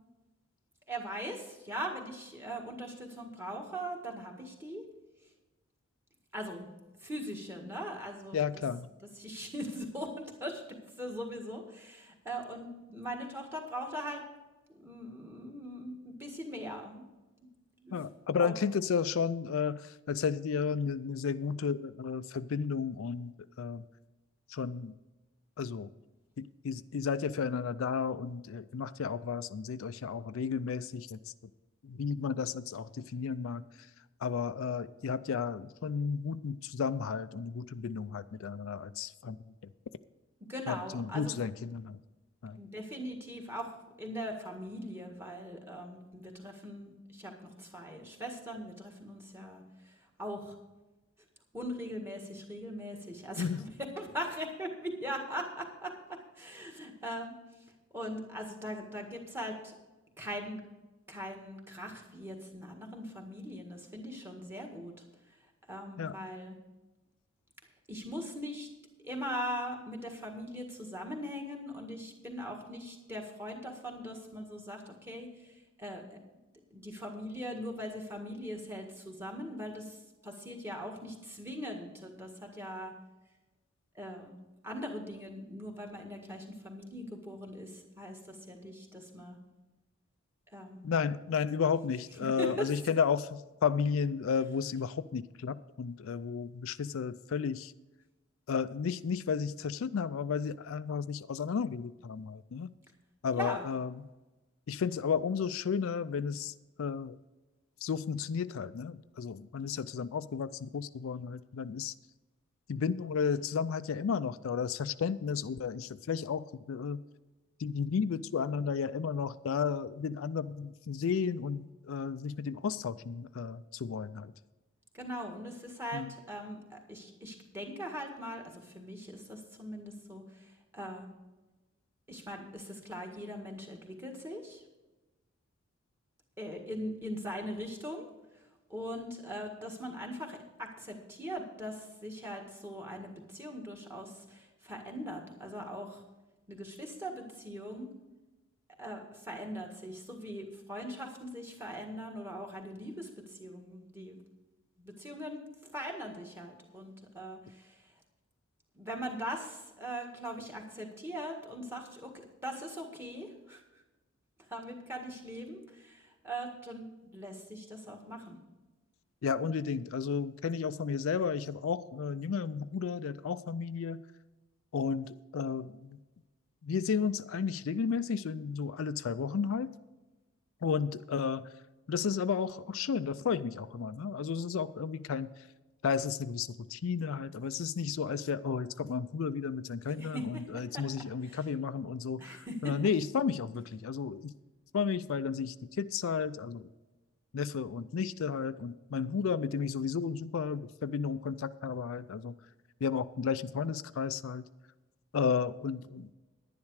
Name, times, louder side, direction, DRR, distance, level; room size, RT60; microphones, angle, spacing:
voice 1, 0.9-4.8 6.3-6.7 7.0-8.6 9.2-10.6 11.0-14.2 14.7-17.0 17.8-18.0 18.4-18.5 40.5-41.4 42.6-43.7 44.0-50.6 51.5-53.7 54.0-57.3 57.9-59.7 60.2-60.6 61.1-64.9 65.7-66.6 67.9-68.7 69.0-76.2 76.7-82.9 84.0-84.3 84.6-89.4 90.5-90.8 92.2-92.7 103.4-103.6 124.9-131.1 132.1-134.6 136.4-138.1 138.7-146.0 146.5-147.9 148.8-154.2 154.8-157.8 158.8-162.1 162.4-163.6 164.5-168.4 190.0-190.8 191.3-191.4 192.2-192.7, equal, 10° right, 1 dB, 1.8 m, -41 dB
voice 2, 8.3-8.9 17.9-23.3 23.6-23.8 24.5-24.9 25.6-25.9 26.4-31.2 31.8-33.6 34.2-39.4 40.7-42.0 42.4-42.6 53.4-53.6 66.0-66.2 90.8-97.7 98.5-102.7 103.2-104.1 104.7-107.2 107.8-111.9 112.7-117.0 117.6-124.3 125.9-126.1 169.2-174.0 174.7-176.0 176.6-179.7 180.6-181.5 181.9-185.3 185.8-194.3 194.7-196.7 197.3-202.3 202.8-204.4 205.1-206.1, left 6 dB, 75° left, 14 dB, 0.4 m, -33 dB
11.0 x 10.5 x 4.8 m, 1.1 s
head